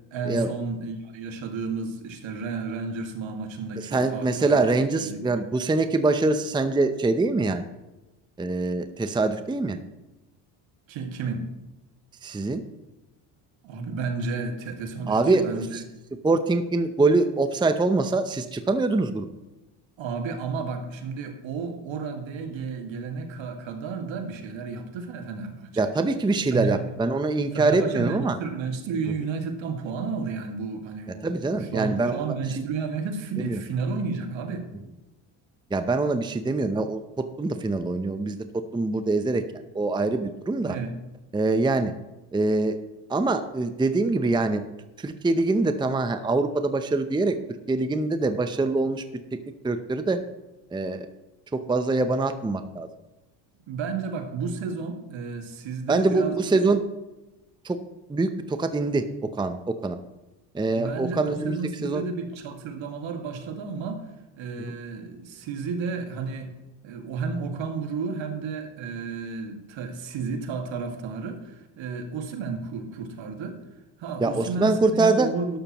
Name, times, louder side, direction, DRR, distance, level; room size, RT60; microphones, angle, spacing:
voice 1, 0.1-4.7 5.0-5.4 10.9-11.4 13.6-15.8 20.0-25.9 26.3-26.8 27.5-34.7 40.7-41.0 53.7-56.6 60.7-64.0 64.3-66.5 66.8-73.6 74.0-75.6, right 4 dB, 65° right, 5 dB, 2.1 m, -32 dB
voice 2, 3.8-7.6 8.4-9.8 12.2-12.6 15.1-15.6 16.2-19.3 25.8-28.4 31.2-32.2 33.4-33.6 35.7-38.4 38.7-39.4 39.7-40.8 41.3-41.9 42.3-42.8 43.1-44.6 45.0-49.0 49.3-49.4 49.6-50.2 50.7-51.1 51.5-52.9 55.9-56.8 57.6-57.8 58.1-59.1 59.4-59.6 59.8-60.0 60.5-62.0 64.6-64.7 74.2-75.3, right 3 dB, 10° right, 9 dB, 0.7 m, -24 dB
12.5 x 11.5 x 3.0 m, 1.0 s
supercardioid pair, 90°, 50 cm